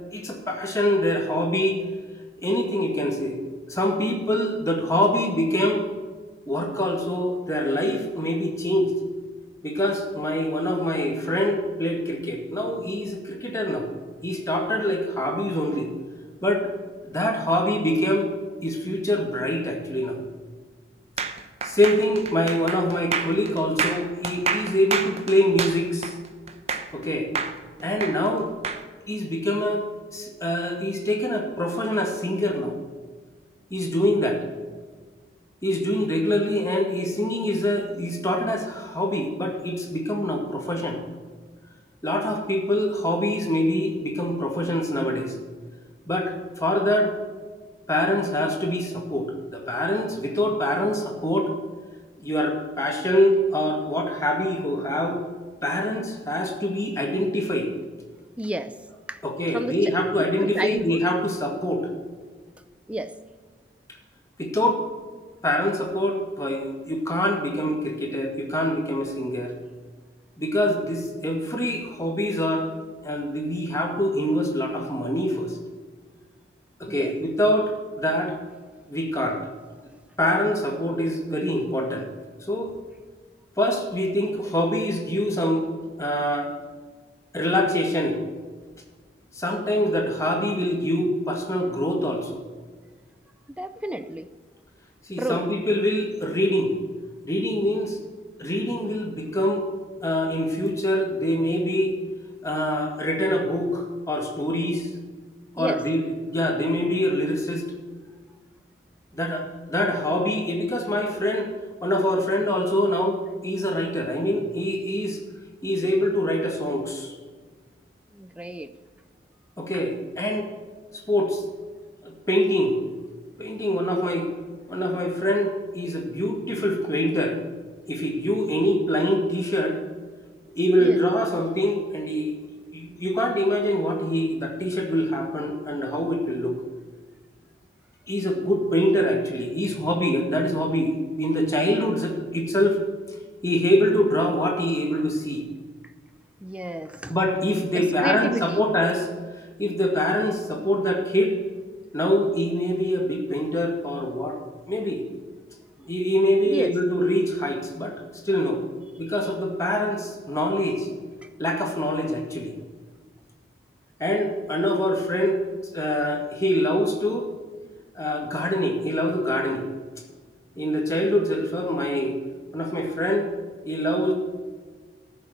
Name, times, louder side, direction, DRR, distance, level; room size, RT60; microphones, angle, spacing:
voice 1, 0.1-1.8 2.4-3.4 3.7-5.8 6.5-8.9 9.6-13.9 14.2-15.9 16.4-16.7 17.0-18.3 18.6-20.2 21.6-26.1 26.9-27.3 27.8-28.5 29.1-29.8 30.1-32.8 33.7-34.4 35.6-41.0 42.0-45.4 46.1-47.1 47.9-51.5 52.2-55.2 55.6-57.7 59.2-61.9 64.4-64.8 65.4-69.5 70.4-72.7 73.0-75.6 76.8-78.4 78.9-79.4 80.2-82.1 82.5-82.7 83.6-85.7 86.0-86.5 87.3-88.2 89.3-92.4 95.1-96.7 97.2-98.0 98.4-99.6 100.0-101.9 102.4-104.9 105.6-107.6 109.1-111.5 111.8-115.2 115.6-117.2 119.6-120.5 121.1-121.4 122.0-122.8 123.4-124.3 124.7-127.4 127.9-129.8 130.5-132.3 132.7-136.5 138.1-140.9 141.2-142.8 143.4-145.4 147.1-149.1 149.6-151.4 151.9-154.4 154.7-155.0 155.8-158.0 158.2-158.6 159.0-160.9 161.4-162.5 164.0-165.4 165.7-167.3 168.0-169.6 170.6-172.2 172.5-173.3 173.6-174.1, left 1 dB, 15° left, 1 dB, 2.0 m, -24 dB
sound 1, 21.2-27.0 27.3-28.8, right 5 dB, 35° right, 0.9 m, -28 dB
voice 2, 58.4-58.7 59.1-59.2 59.5-59.9 60.5-61.0 62.9-63.1 76.9-77.1 93.6-94.3 95.2-95.4 105.5-105.8 118.1-118.7 119.7-119.8 130.8-131.0 146.4-147.2 147.7-148.6 156.4-156.7 161.2-161.3, right 1 dB, 5° right, 11 dB, 0.6 m, -31 dB
14.5 x 6.8 x 6.0 m, 1.5 s
head